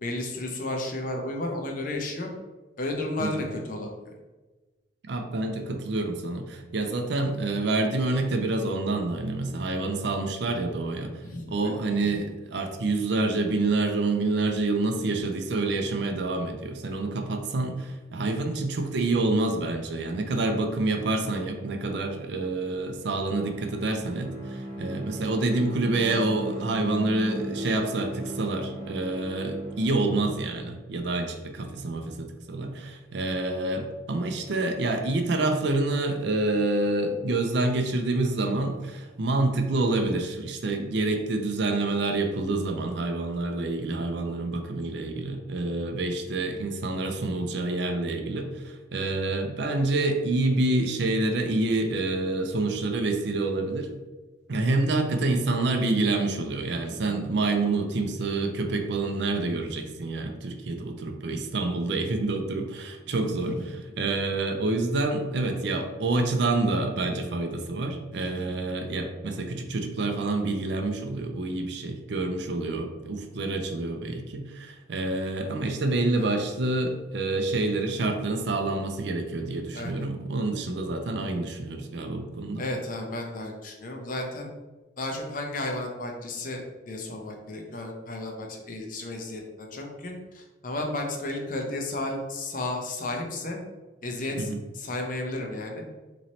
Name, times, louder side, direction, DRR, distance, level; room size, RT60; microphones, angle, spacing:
voice 1, 0.0-2.3 2.8-4.1 11.2-12.2 63.1-63.7 68.2-68.5 76.2-76.3 79.7-80.1 82.6-84.5 85.0-93.6 94.0-95.8, left 2 dB, 40° left, 2 dB, 0.5 m, -33 dB
voice 2, 5.0-11.2 11.5-53.9 54.5-82.6 94.4-94.6, right 2 dB, 60° right, 5 dB, 0.4 m, -27 dB
Bowed string instrument, 22.9-30.7, right 1 dB, 60° left, 1.0 m, -37 dB
3.1 x 2.7 x 4.0 m, 1.2 s
head